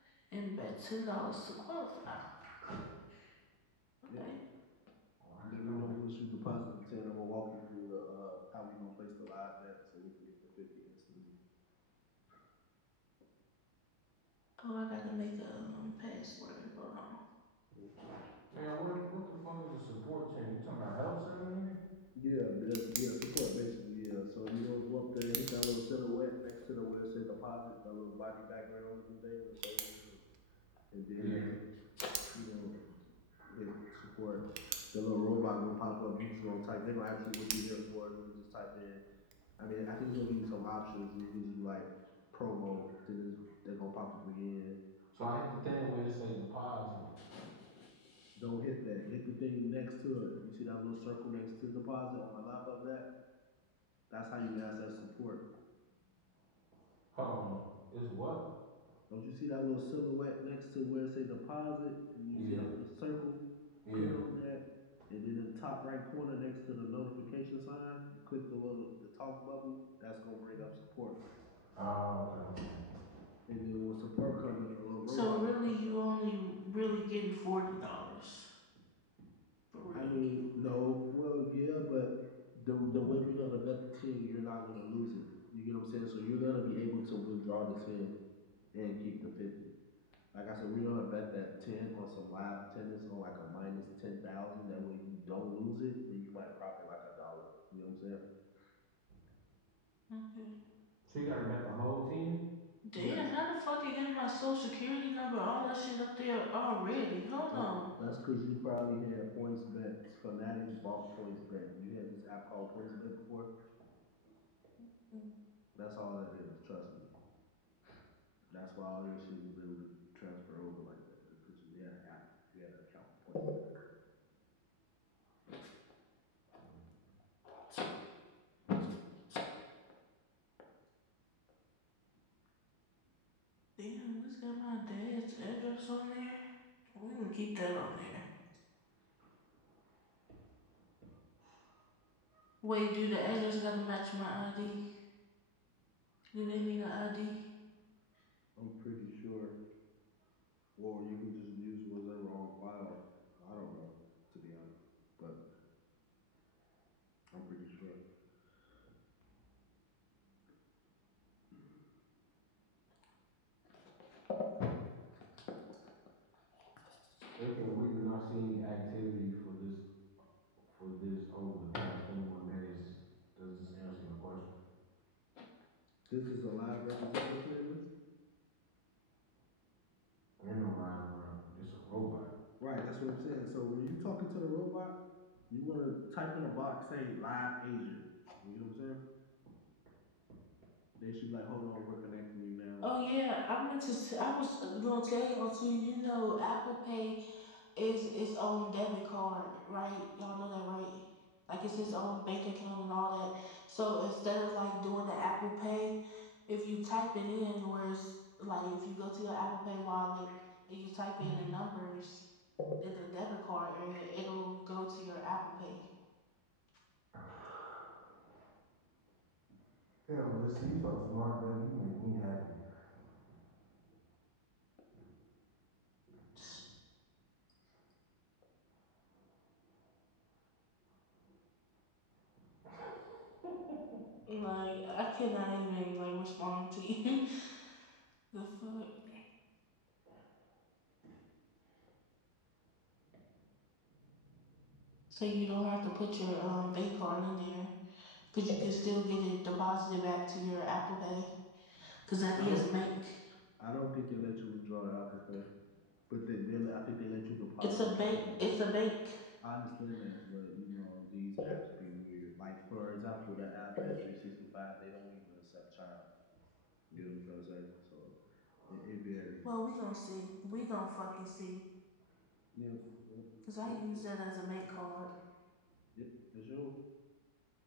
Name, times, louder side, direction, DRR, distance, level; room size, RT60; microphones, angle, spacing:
voice 1, 0.3-2.3 3.2-3.3 4.2-4.4 14.6-17.2 70.5-70.7 75.1-78.5 79.7-80.2 100.1-100.6 102.8-107.9 114.8-115.3 133.8-136.5 136.9-138.2 142.6-145.0 146.3-147.4 192.8-201.0 201.5-208.1 208.4-210.3 210.7-212.2 213.0-215.8 226.4-226.6 234.3-238.0 238.3-239.2 245.1-251.3 251.5-253.4 257.6-259.3 269.4-271.6 272.8-272.9 273.5-275.1, left 2 dB, 55° left, -2 dB, 1.5 m, -39 dB
voice 2, 2.1-2.9 5.2-5.9 18.0-21.8 31.2-31.5 33.4-34.0 45.1-47.1 56.7-56.8 57.1-58.4 62.3-62.6 63.8-64.1 71.2-73.5 76.7-76.8 99.1-99.2 101.1-102.4 111.3-111.4 114.2-114.3 126.6-126.8 139.2-139.3 139.7-139.8 140.3-140.4 141.0-141.1 141.4-141.7 142.3-142.4 148.9-149.0 167.4-169.8 170.7-173.0 173.4-174.6 180.4-182.3 211.2-211.4 217.1-218.5 220.1-223.4 224.9-225.1 226.1-226.6 229.1-229.2 232.4-234.3 239.0-239.2 240.1-240.3 241.0-241.2 244.1-244.2 244.5-245.2 251.7-251.9 260.7-260.8 268.5-268.9 269.1-269.2 269.9-270.0 270.7-270.8 273.3-273.4 274.6-274.7, right 1 dB, 55° right, -6 dB, 3.1 m, -42 dB
voice 3, 5.4-11.3 12.3-12.4 17.8-18.1 18.5-18.6 22.1-30.2 30.9-31.4 32.0-32.9 33.5-34.4 34.9-39.0 39.6-41.8 42.3-43.4 43.6-44.8 47.2-53.0 54.1-55.4 59.1-63.4 63.9-64.6 65.1-70.7 71.0-71.1 73.5-75.5 79.9-82.1 82.5-85.2 85.5-88.1 88.7-89.7 90.3-98.2 103.0-103.2 107.5-107.6 108.0-113.5 115.7-117.1 117.8-118.0 118.5-119.9 120.1-122.2 122.5-123.6 125.5-125.8 126.5-126.6 127.4-127.9 128.6-128.8 129.3-129.4 148.6-149.5 150.8-153.0 153.4-153.9 154.3-154.7 155.2-155.3 157.3-157.9 158.7-158.9 161.5-161.8 163.7-164.7 165.3-165.4 166.6-167.5 175.4-175.5 176.1-177.8 182.6-184.9 185.5-188.0 188.4-189.0 191.0-192.9 201.9-202.0 212.6-212.8 248.5-248.7 252.4-252.6 253.6-255.5 256.1-258.3 259.4-266.0 266.9-268.1 268.7-269.5 272.5-273.2 273.6-274.1 276.0-276.1 276.3-276.8, left 4 dB, 70° left, 1 dB, 1.6 m, -42 dB
Tick, 21.7-41.4, right 8 dB, 85° right, 1.5 m, -50 dB
8.9 x 4.3 x 4.6 m, 1.3 s
omnidirectional pair, 2.1 m